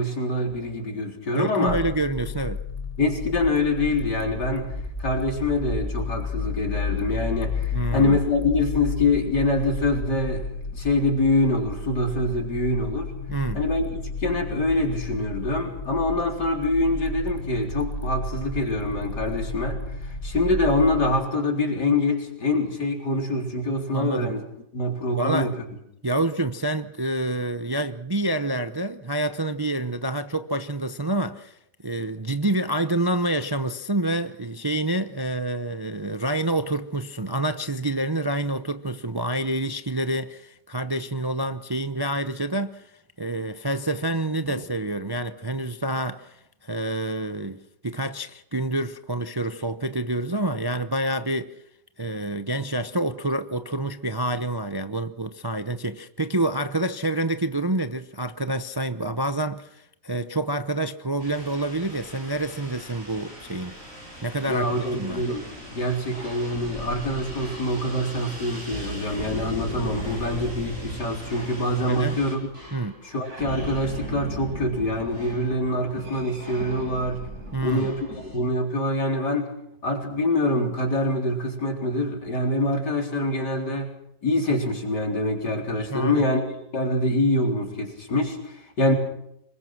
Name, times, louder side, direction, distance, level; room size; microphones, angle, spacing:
voice 1, 0.0-1.8 3.0-13.1 13.5-24.4 24.7-25.6 64.5-72.5 73.0-77.3 77.6-79.5 79.8-83.9 84.2-88.9, left 1 dB, 85° left, 4.5 m, -25 dB
voice 2, 1.4-2.6 7.7-8.2 13.3-13.6 23.9-24.3 25.1-25.5 26.0-31.6 31.8-42.9 43.2-51.5 52.0-63.7 64.2-65.2 71.9-72.2 72.7-72.9 77.5-77.9 85.9-86.2, right 1 dB, 25° right, 0.5 m, -27 dB
sound 1, 1.7-21.1, left 4 dB, 30° left, 5.3 m, -32 dB
sound 2, 61.2-72.4, equal, 45° right, 8.1 m, -41 dB
sound 3, 65.1-78.4, equal, 65° right, 8.0 m, -38 dB
25.5 x 22.0 x 6.2 m
omnidirectional pair, 1.8 m